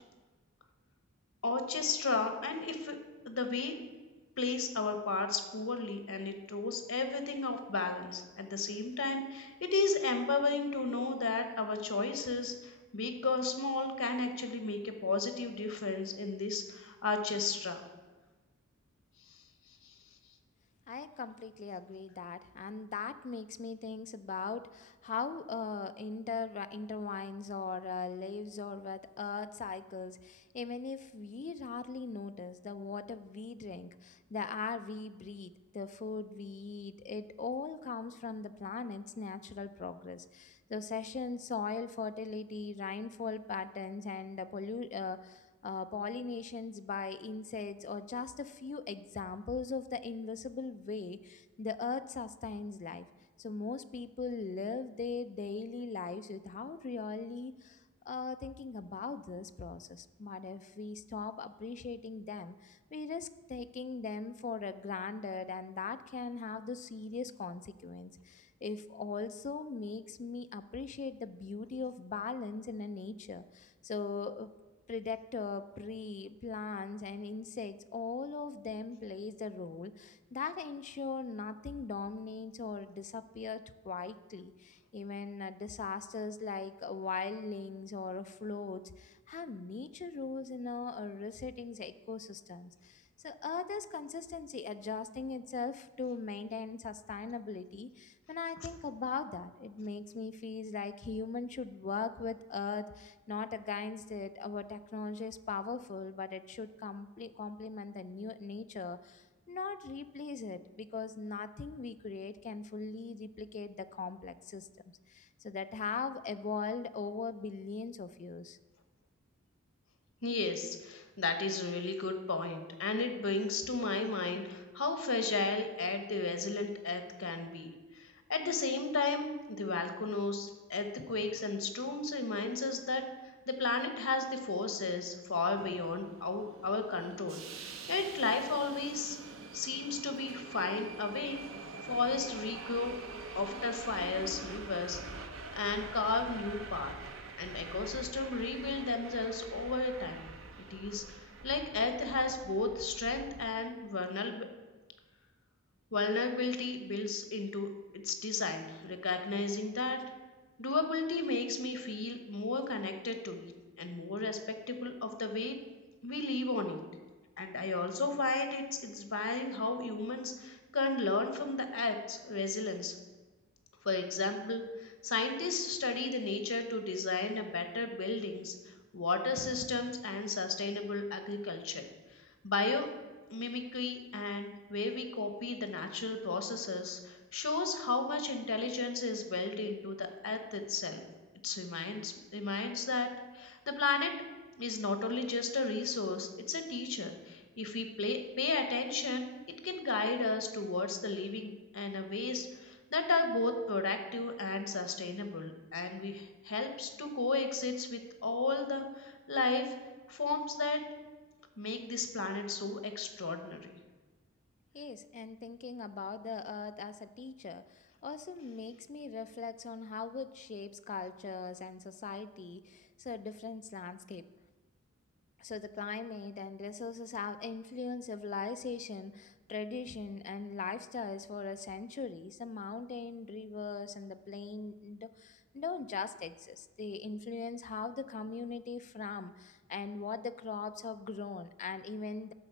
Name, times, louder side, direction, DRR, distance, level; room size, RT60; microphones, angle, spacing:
voice 1, 1.4-3.0 3.2-3.8 4.4-17.8 120.2-127.7 127.9-133.0 133.5-139.2 139.5-141.4 141.8-142.9 143.3-145.2 145.6-146.9 147.4-150.3 150.7-154.5 155.9-157.7 158.0-160.0 160.6-163.5 163.8-164.4 164.7-165.6 166.0-166.8 167.4-172.9 173.8-181.9 182.1-182.9 183.3-191.0 191.4-193.1 193.3-194.1 194.6-209.7 210.1-210.8 211.6-213.7, left 3 dB, 90° left, 7 dB, 1.1 m, -34 dB
voice 2, 20.9-53.1 53.4-57.8 58.1-74.5 74.9-114.7 115.1-118.6 214.7-224.2 225.4-242.3, left 5 dB, 35° left, 11 dB, 0.4 m, -40 dB
Subway metro underground, 135.6-153.5, right 3 dB, 80° right, 0.9 m, -46 dB
12.0 x 4.1 x 6.9 m, 1.2 s
head